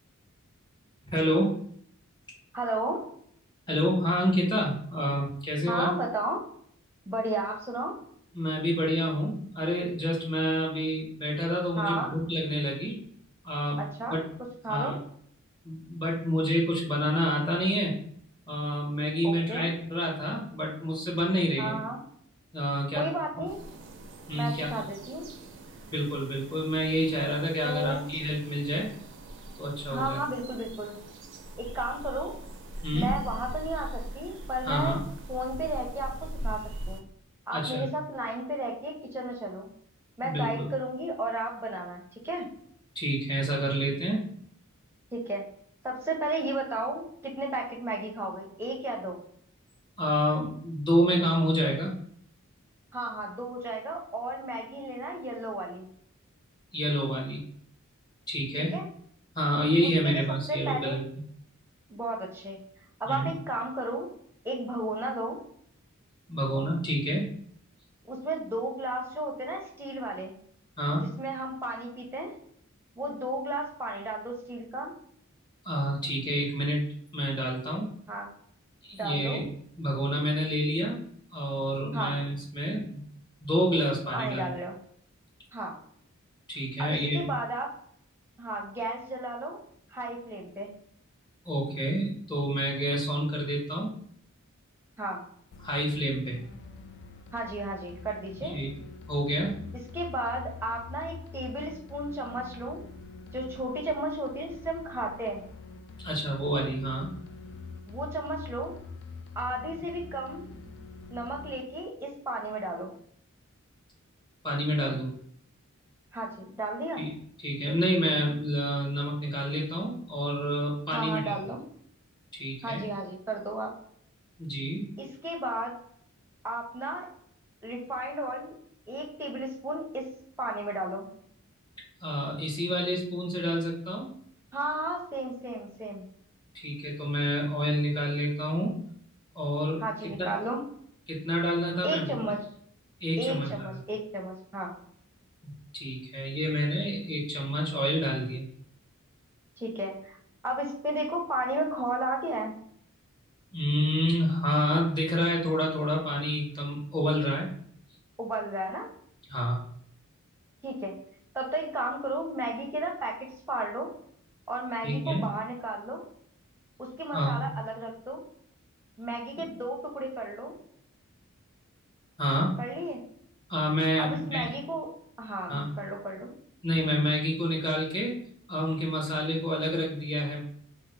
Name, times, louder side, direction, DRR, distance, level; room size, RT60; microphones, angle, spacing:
voice 1, 1.1-1.6 3.7-5.9 8.3-13.0 13.4-13.8 14.1-14.2 14.7-15.0 15.6-18.0 18.5-21.8 22.5-23.0 23.4-23.5 24.3-24.7 25.9-28.9 29.6-30.2 32.8-33.1 34.7-35.0 37.5-37.9 40.2-40.7 42.9-44.3 50.0-51.9 56.7-57.4 58.3-58.7 59.3-61.0 63.1-63.3 66.3-67.3 70.8-71.1 75.6-76.8 77.1-77.9 78.8-79.5 79.8-81.0 81.3-83.0 83.4-84.5 86.5-87.3 91.4-94.0 95.6-96.4 98.4-98.7 99.1-99.6 106.0-107.1 114.4-115.1 117.0-117.1 117.4-121.4 122.3-122.8 124.4-124.9 132.0-134.1 136.5-138.8 139.3-139.8 140.2-140.3 141.1-142.2 143.0-143.8 145.7-148.4 153.5-157.5 159.3-159.6 164.8-165.2 167.1-167.5 172.2-172.6 173.5-174.5 175.5-175.7 176.6-178.1 178.5-180.4, equal, 20° left, -2 dB, 0.9 m, -28 dB
voice 2, 2.5-3.0 5.7-6.4 7.1-8.0 11.8-12.1 13.8-14.2 14.6-15.0 19.2-19.7 21.6-22.0 22.9-23.6 24.3-25.3 27.6-28.1 29.9-31.0 31.6-32.4 32.9-35.0 35.3-36.6 36.9-37.0 37.5-39.7 40.2-42.5 45.1-45.5 45.8-49.2 52.9-55.9 58.7-58.9 59.8-61.1 61.9-62.6 63.0-64.1 64.4-65.4 68.1-70.4 71.0-72.3 73.0-74.9 78.1-78.3 78.9-79.4 81.9-82.2 84.1-84.8 85.5-85.7 86.8-87.7 88.4-89.6 89.9-90.7 95.0-95.2 97.3-98.6 99.9-102.8 103.3-105.4 107.9-108.8 109.4-110.5 111.1-112.9 116.1-117.0 120.9-121.6 122.6-123.7 125.0-125.7 126.4-127.1 127.6-128.5 128.9-130.1 130.4-131.1 134.5-136.1 139.8-140.6 141.8-142.4 143.2-144.7 149.6-150.2 150.4-152.5 158.2-158.9 160.6-160.9 161.3-163.2 163.5-163.9 164.5-166.0 166.8-168.2 169.0-170.6 172.6-173.0 174.0-174.9 175.2-176.3, right 1 dB, 10° right, 0 dB, 0.6 m, -33 dB
sound 1, 23.4-37.0, right 1 dB, 60° right, 0.4 m, -41 dB
sound 2, 95.5-111.5, left 4 dB, 55° left, 0.3 m, -45 dB
3.5 x 2.0 x 3.1 m, 0.62 s
head